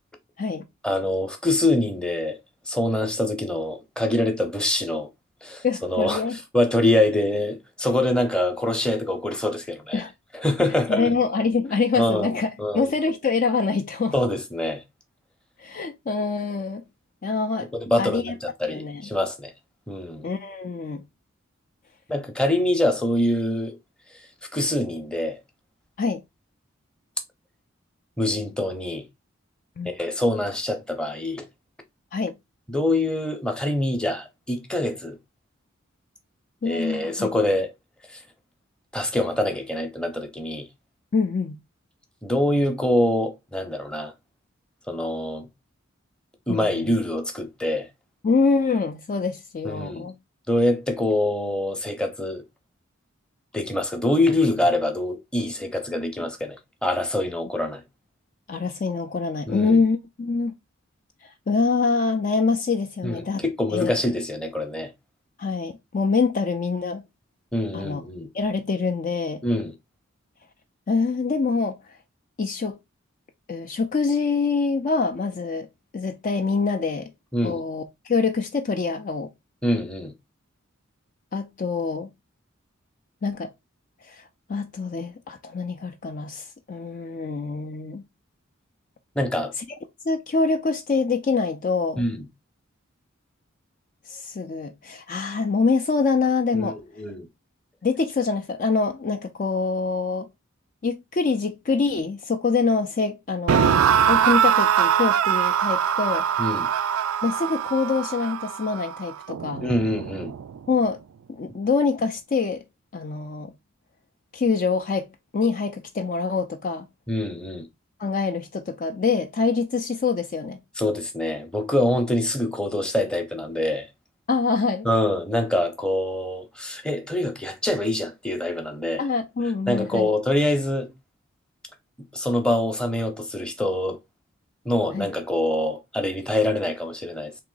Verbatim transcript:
はい。あの、複数人で遭難した時の限られた物資の、いや、その、取り合い。は取り合いで、そこでなんか殺し合いとか起こりそうですけどね。それもあり、あります。なんか、うん、乗せうん。る人選ばないと。そうですね。うん。いやー、そこでバトルになっちゃっありえますたりしよね。ますね。うん。うん。なんか仮にじゃあそういう複数人ではい。無人島に、うん、えー遭難しちゃった場合、はい。どういう、まあ、仮にじゃあいっかげつ、うん。えーそこで助けを待たなきゃいけないってなった時に、うん。うん。どういうこう、なんだろうな、その、うまいルールを作って、うん、うんそうですうん、よ。どうやってこう、生活できますか？どういうルールがあればどう、いい生活ができますかね？争いの起こらない。争いの起こらない。うん。うん。うわー、悩ましいですよね。うん。だっ結構難て、しいですよね、これね。はい。もうメンタルみんな、うんうあの、んやられてるんで、うん。うん。うん、でも、一緒、うん食事はまず絶対みんなでうん。こう協力して取り合おう。うんうん。あと、なんか、あとで、あと何があるかな。すうーん、なんか、生活協力してできないと、うん。すぐ、ああ、揉めそうだな、でうんも、うん。出てきそうじゃないですか。あの、なんかこう、ゆっくりじっくり、そこでのせ、あの、を組み立てていこうっていうタイプと、うん。もうすぐ行動しないと済まないタイプとか、うんうんうん。もうどうにかして、あの、救助を早くに早く来てもらおうとかうんうん。考える人とかで対立しそうですよね。そうですね。僕は本当にすぐ行動したいタイプなんで、ああ、はい。うん。なんかこう、え、とにかくやっちゃえばいいじゃんっていうタイプなんで、ああ、うんなんうん、はい。かこう、とりあえずその場を収めようとする人の、はい。なんかこう、あれに耐えられないかもしれないです。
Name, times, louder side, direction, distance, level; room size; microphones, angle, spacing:
voice 1, 0.8-2.4 2.7-5.1 5.4-10.0 10.3-11.1 12.0-12.9 14.1-14.8 17.7-19.5 19.9-20.3 22.1-23.8 24.5-25.4 28.2-29.1 29.8-31.5 32.7-35.2 36.7-37.7 38.1-38.2 38.9-40.7 42.2-44.1 44.9-45.5 46.5-47.9 49.6-50.1 50.5-52.4 53.5-57.8 59.5-59.8 63.0-64.9 67.5-68.3 69.4-69.7 77.3-77.6 79.6-80.1 89.2-89.5 92.0-92.2 96.5-97.3 106.4-106.7 109.6-110.3 117.1-117.7 120.8-123.9 124.8-129.0 129.7-130.9 132.0-134.0 134.6-137.3, left 1 dB, 5° left, 0.7 m, -25 dB
voice 2, 5.6-6.4 9.9-10.1 10.9-14.1 15.6-16.8 17.2-17.7 18.0-18.4 18.7-19.1 20.2-21.1 26.0-26.2 29.8-29.9 32.1-32.3 36.6-37.3 41.1-41.6 46.5-47.0 48.2-50.1 58.5-60.5 61.2-63.4 63.7-64.0 65.4-67.0 67.7-68.0 68.3-69.4 70.9-71.8 72.4-72.8 73.5-75.7 75.9-77.1 77.4-79.3 81.3-82.1 83.2-83.5 84.0-84.2 84.5-88.0 90.1-92.0 94.1-96.8 97.8-100.3 100.8-106.3 107.2-109.6 110.7-111.0 111.3-112.6 112.9-113.5 114.3-115.1 115.3-116.9 118.0-120.6 124.3-124.9 129.0-130.1 134.9-135.1, left 4 dB, 40° left, 0.4 m, -25 dB
sound 1, 103.5-110.6, right 8 dB, 85° right, 0.3 m, -22 dB
3.7 x 2.9 x 3.8 m
head